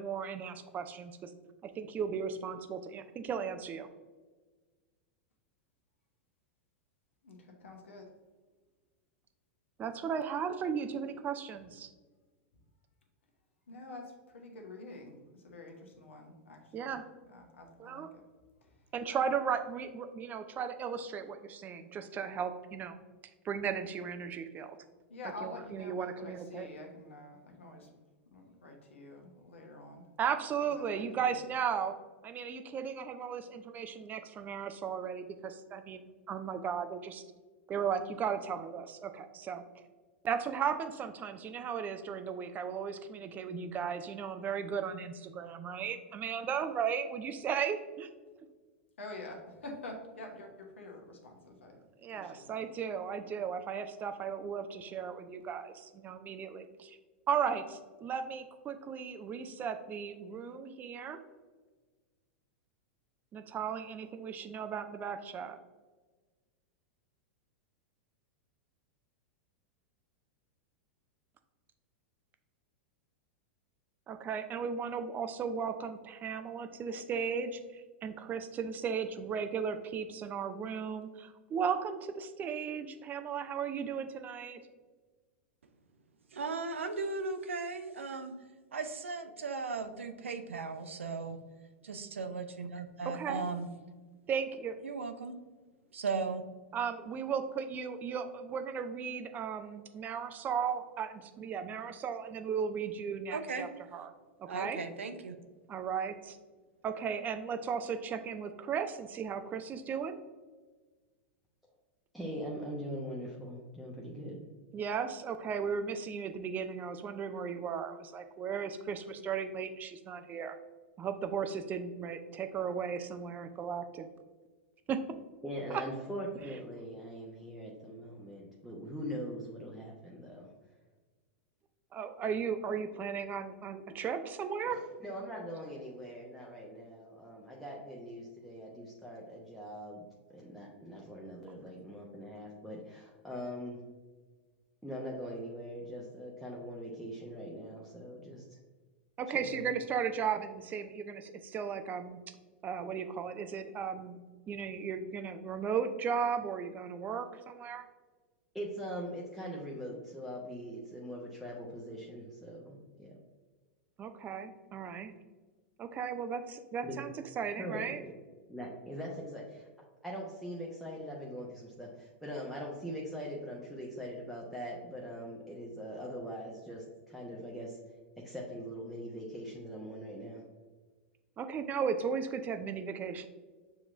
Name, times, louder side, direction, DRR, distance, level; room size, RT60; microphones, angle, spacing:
voice 1, 0.0-1.3 1.6-3.9 9.8-11.9 16.7-17.0 17.8-18.1 18.9-23.0 23.4-24.7 25.4-26.7 30.2-31.9 32.2-37.2 37.7-39.6 40.2-48.2 52.0-57.0 57.3-61.2 63.3-65.6 74.1-84.6 93.0-93.4 94.3-94.8 96.7-104.1 104.5-104.8 105.7-106.4 106.8-110.2 114.7-120.6 121.0-124.1 124.9-125.0 125.7-125.8 131.9-134.8 149.2-152.2 152.6-154.2 154.5-157.8 164.0-165.1 165.8-168.0 181.4-183.3, right 7 dB, 25° right, 8 dB, 0.5 m, -36 dB
voice 2, 7.2-8.1 13.7-16.9 17.3-18.2 18.6-18.8 25.1-27.9 28.3-30.0 30.6-31.4 49.0-51.8 52.1-52.6, left 2 dB, 75° left, 2 dB, 0.9 m, -48 dB
voice 3, 86.3-88.3 88.7-91.4 91.8-93.7 94.8-95.3 95.9-96.4 103.3-103.7 104.5-105.4, right 4 dB, 75° right, 9 dB, 0.5 m, -37 dB
voice 4, 112.1-114.4 125.4-130.5 134.6-134.7 135.0-140.0 140.3-143.8 144.8-148.6 149.3-149.6 158.5-163.2 166.8-167.0 167.6-168.1 168.5-169.7 170.0-177.8 178.2-180.4, equal, ahead, -4 dB, 0.8 m, -42 dB
6.9 x 3.0 x 2.5 m, 1.3 s
figure-of-eight pair, 95°, 7 cm